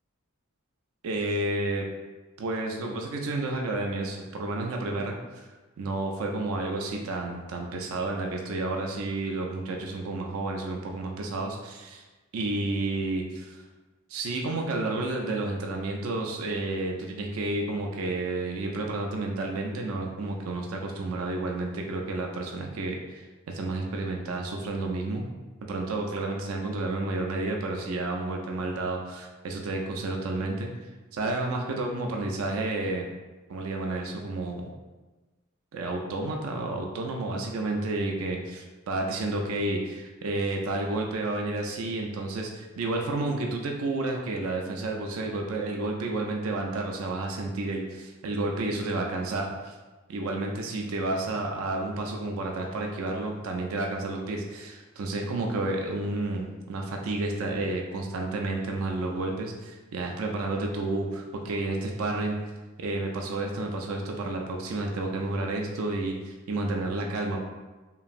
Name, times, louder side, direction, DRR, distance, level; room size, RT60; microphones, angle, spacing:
voice 1, 1.0-1.8 2.4-5.5 5.8-12.0 12.3-13.6 14.1-25.2 25.6-30.7 31.1-33.1 33.5-34.6 35.7-49.8 50.1-62.4 62.8-67.4, right 2 dB, 75° right, 1 dB, 0.4 m, -31 dB
3.0 x 2.5 x 2.4 m, 1.2 s
head